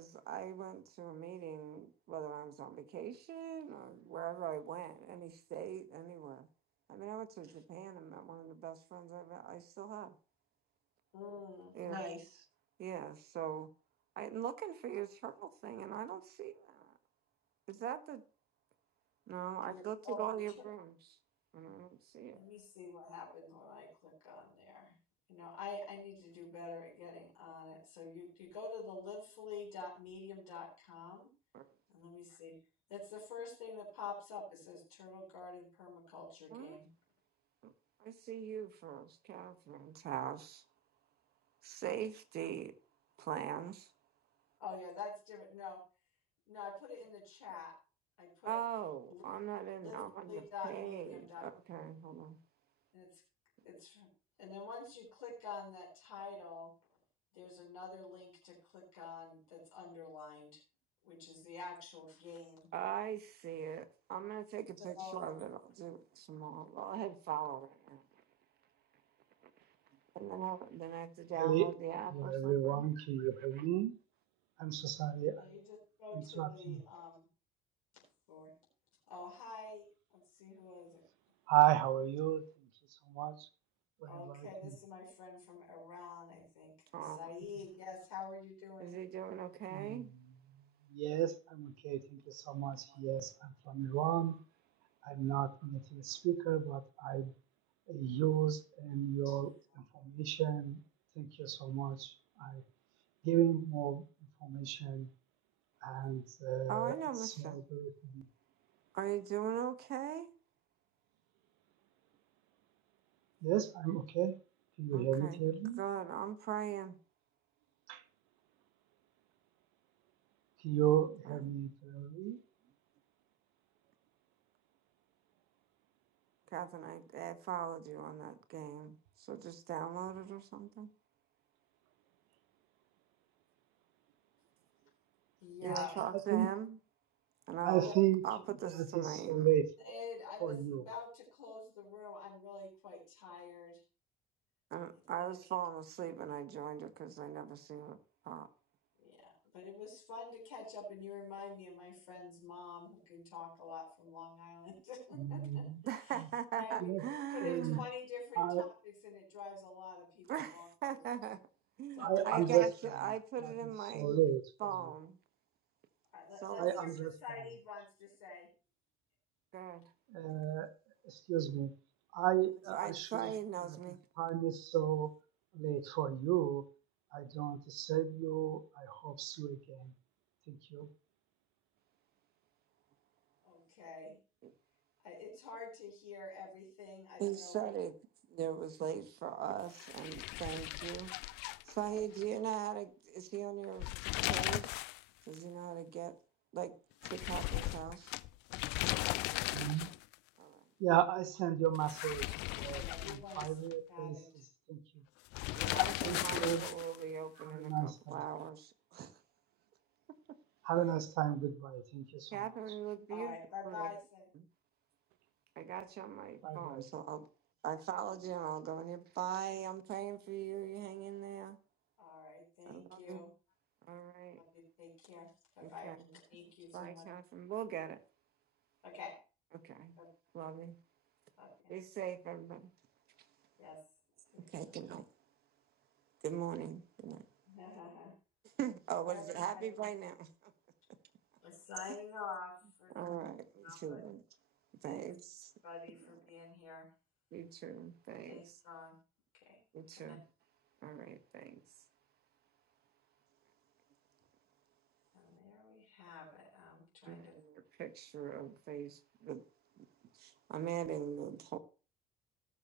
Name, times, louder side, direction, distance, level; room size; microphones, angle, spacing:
voice 1, 0.0-6.5 6.9-10.2 11.7-12.2 12.8-13.7 14.2-16.9 17.7-18.2 19.3-21.0 21.5-22.4 31.5-31.7 36.5-36.8 37.6-37.7 38.0-40.6 41.6-42.7 43.2-43.9 48.4-52.4 62.7-68.0 70.1-72.8 73.2-73.3 86.9-87.2 88.8-90.1 92.9-93.0 106.7-107.6 108.9-110.3 114.9-115.4 115.8-117.0 121.0-121.5 126.5-130.9 135.6-136.8 137.5-137.9 138.2-139.5 144.7-148.0 148.2-148.5 155.8-157.8 160.3-161.4 161.8-164.2 164.6-165.2 166.4-166.7 169.5-169.9 172.7-174.0 184.4-184.5 187.2-187.9 188.3-191.1 191.6-193.9 194.3-194.8 195.3-196.2 196.5-196.7 197.0-198.1 200.4-200.6 205.5-209.1 212.3-213.4 213.6-213.9 214.3-214.5 215.6-217.2 217.6-221.6 222.7-223.2 223.9-224.4 225.6-226.2 226.7-228.0 229.5-230.0 230.3-230.8 231.7-232.7 234.5-235.0 236.2-237.2 238.6-240.5 242.9-244.2 244.8-245.5 247.3-248.5 249.7-250.2 250.8-251.6 257.0-259.4 259.8-259.9 260.1-261.6, right 11 dB, 65° right, 1.3 m, -41 dB
voice 2, 11.1-12.2 19.6-20.4 22.3-24.9 25.3-31.3 31.9-32.5 32.9-36.9 44.6-45.8 46.5-47.7 48.2-48.6 49.1-49.2 49.8-50.0 50.3-51.4 52.9-53.2 53.6-54.1 54.4-56.7 57.3-60.6 61.0-62.7 65.0-65.4 75.3-77.2 77.9-78.5 79.1-79.8 80.1-81.0 84.0-86.7 87.0-89.0 99.2-99.4 135.4-136.0 137.8-137.9 139.8-143.8 145.2-145.4 149.0-155.6 156.0-156.2 156.6-156.9 157.3-160.7 161.9-162.6 166.1-168.5 183.4-184.2 185.0-187.6 191.9-192.0 199.1-199.7 202.6-203.6 203.9-204.5 210.8-210.9 213.1-214.3 222.0-223.3 224.8-225.3 225.6-227.1 228.8-229.2 230.0-230.1 231.4-231.7 233.6-233.8 234.3-234.8 237.5-238.1 239.0-239.2 239.5-239.6 241.4-242.5 242.8-242.9 243.2-243.3 243.6-244.0 244.8-245.1 245.6-246.9 248.3-249.0 249.3-249.6 250.0-250.2 255.1-257.3, left 5 dB, 90° left, 3.9 m, -48 dB
voice 3, 71.4-71.7 72.1-74.0 74.6-75.6 76.1-76.8 81.5-82.4 83.1-83.5 84.0-84.7 89.7-90.1 90.9-94.4 95.0-97.3 97.9-99.5 99.9-100.8 101.2-102.6 103.2-104.0 104.4-105.1 105.8-107.0 107.2-108.3 113.4-114.3 114.8-115.8 117.9-118.0 120.6-122.4 136.1-136.5 137.6-138.2 138.7-139.7 140.4-140.8 155.2-155.8 156.8-157.0 157.4-157.8 158.4-158.6 162.0-162.7 163.4-163.5 163.9-164.4 166.6-167.1 170.1-170.7 171.0-171.7 172.1-173.3 174.2-175.1 175.5-176.6 177.1-179.9 180.5-180.9 199.5-199.9 200.8-204.2 204.7-204.8 206.0-206.7 207.5-208.2 210.6-212.4 216.4-216.8, right 13 dB, 80° right, 1.0 m, -34 dB
sound 1, 189.8-192.2 192.5-192.6 193.6-195.0 195.3-195.4 197.0-200.1 201.7-203.7 205.3-207.0, left 20 dB, 70° left, 0.4 m, -37 dB
17.0 x 7.2 x 3.0 m
hypercardioid pair, 55°, 18 cm